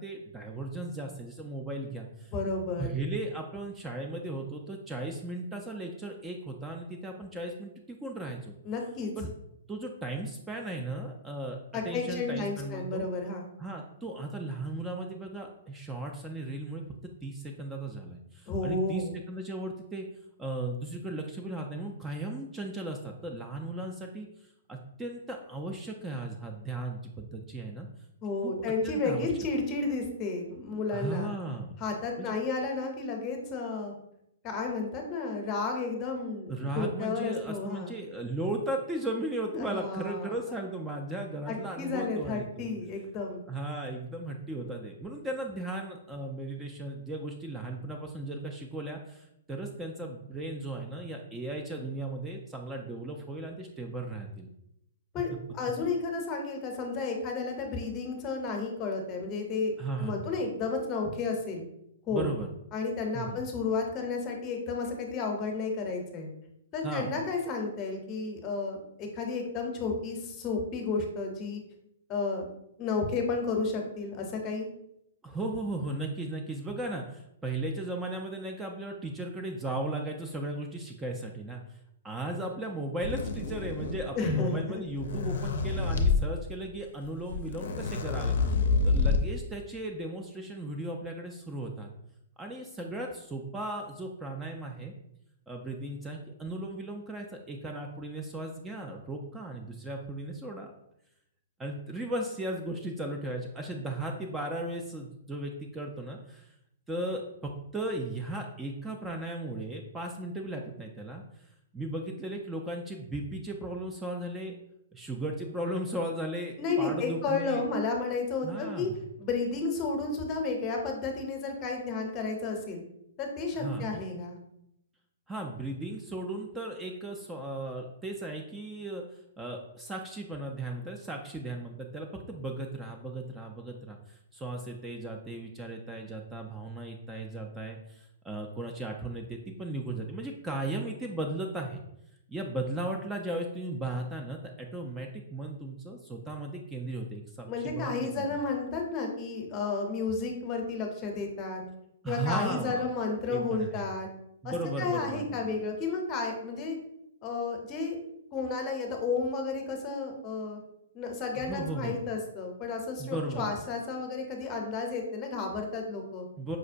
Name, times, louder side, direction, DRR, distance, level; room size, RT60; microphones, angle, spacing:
voice 1, 0.0-2.3 2.8-8.6 9.2-9.3 9.7-11.6 11.8-13.1 13.6-16.8 17.2-20.1 20.4-27.9 28.4-29.3 30.9-31.8 32.2-32.4 36.5-42.7 43.5-54.5 59.8-60.2 62.1-62.5 63.1-63.4 66.8-67.2 75.2-81.8 82.0-91.9 92.4-94.9 95.5-100.7 101.6-106.5 106.9-111.5 111.7-114.5 114.9-117.6 118.4-119.0 123.6-123.9 125.3-141.8 142.3-148.4 152.0-152.9 153.3-153.9 154.4-155.5 161.3-162.0 163.0-163.4 166.4-166.6, right 2 dB, 10° right, 2 dB, 0.3 m, -36 dB
voice 2, 2.3-2.9 8.6-9.1 11.7-13.5 18.5-19.2 28.2-31.3 31.8-33.9 34.4-37.9 39.6-40.6 41.5-43.4 55.1-59.7 60.0-61.6 62.1-62.3 62.7-66.3 66.7-71.6 72.1-72.5 72.8-74.7 84.2-84.8 116.6-118.9 119.2-122.8 123.2-124.4 147.5-151.6 152.1-154.1 154.4-156.8 157.2-158.0 158.3-160.6 160.9-166.2, left 4 dB, 30° left, 3 dB, 0.7 m, -32 dB
sound 1, 83.0-84.2 84.9-86.2 87.0-87.1 87.3-89.4, left 4 dB, 70° left, 0.4 m, -27 dB
4.8 x 2.1 x 2.5 m, 0.79 s
hypercardioid pair, 130°, 0 cm